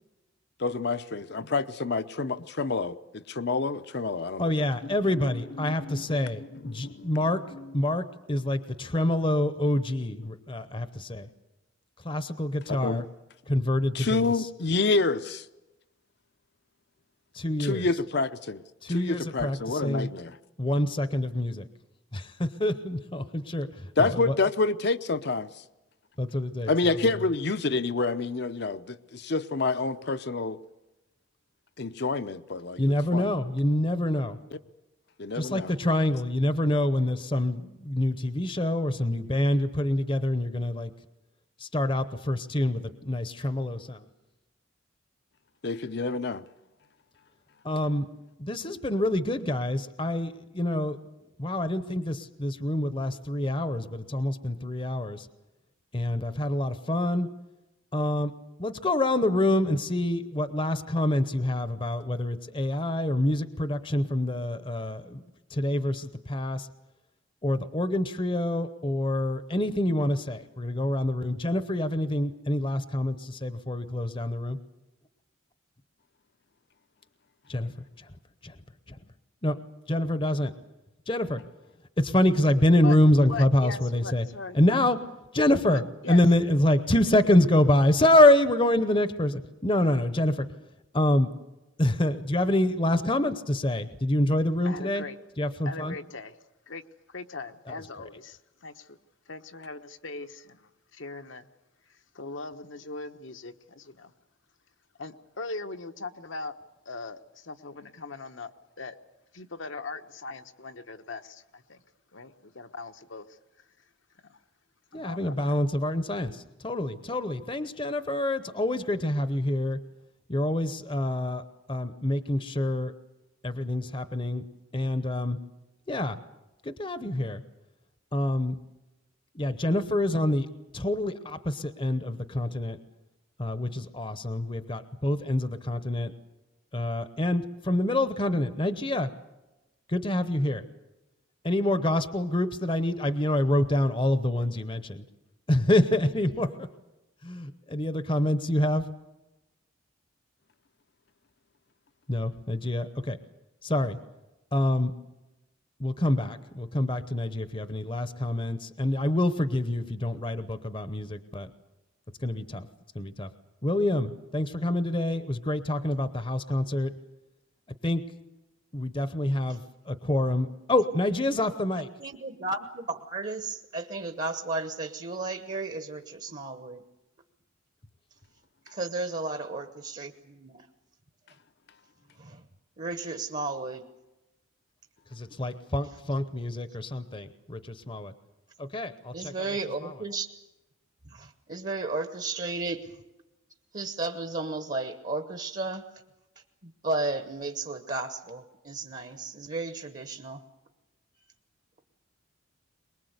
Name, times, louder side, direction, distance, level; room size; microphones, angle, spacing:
voice 1, 0.6-4.5 5.6-6.3 6.6-7.2 12.7-13.0 13.9-15.4 17.6-18.6 18.9-20.4 24.0-25.5 26.7-30.6 31.8-32.8 33.1-33.3 35.2-35.7 45.6-46.4, left 3 dB, 55° left, 0.7 m, -28 dB
voice 2, 4.4-7.4 7.7-11.3 12.0-13.0 13.5-14.5 17.3-17.9 18.8-20.1 20.6-21.7 22.1-24.3 26.2-26.9 32.8-34.4 35.4-40.9 41.6-44.1 47.6-48.1 48.4-51.0 51.4-55.3 55.9-57.3 57.9-58.3 58.6-65.2 65.5-66.7 67.4-74.6 77.5-77.7 78.4-78.5 78.9-79.0 79.4-79.6 79.9-80.5 81.1-81.4 82.0-84.3 84.5-85.0 85.3-90.5 90.9-91.3 91.8-95.0 95.4-95.9 97.7-97.8 114.9-119.8 120.3-121.4 121.7-122.9 123.4-124.4 124.7-125.4 125.9-126.2 126.6-127.4 128.1-128.6 129.3-130.5 130.7-132.8 133.4-136.1 136.7-139.1 139.9-140.6 141.4-145.0 145.5-146.7 147.2-148.8 152.1-153.2 153.6-154.0 154.5-154.9 155.8-161.5 162.2-162.7 162.9-163.3 163.6-166.9 167.8-168.0 168.7-169.6 169.9-171.9 185.1-188.1 188.6-189.5 189.8-189.9, left 1 dB, 25° left, 0.8 m, -26 dB
voice 3, 83.3-84.6 85.7-86.2 94.6-95.2 95.6-96.4 96.7-96.8 97.1-99.0 99.3-101.5 101.9-104.1 105.0-106.5 106.8-108.5 108.8-109.0 109.3-111.8 112.1-113.4 114.3-114.4 114.9-115.5, left 3 dB, 75° left, 1.1 m, -40 dB
voice 4, 171.8-176.8 178.7-180.7 182.2-182.4 182.8-183.9 189.1-190.3 191.1-192.9 193.7-195.8 196.6-200.4, right 3 dB, 40° right, 1.0 m, -34 dB
23.5 x 21.5 x 8.1 m
head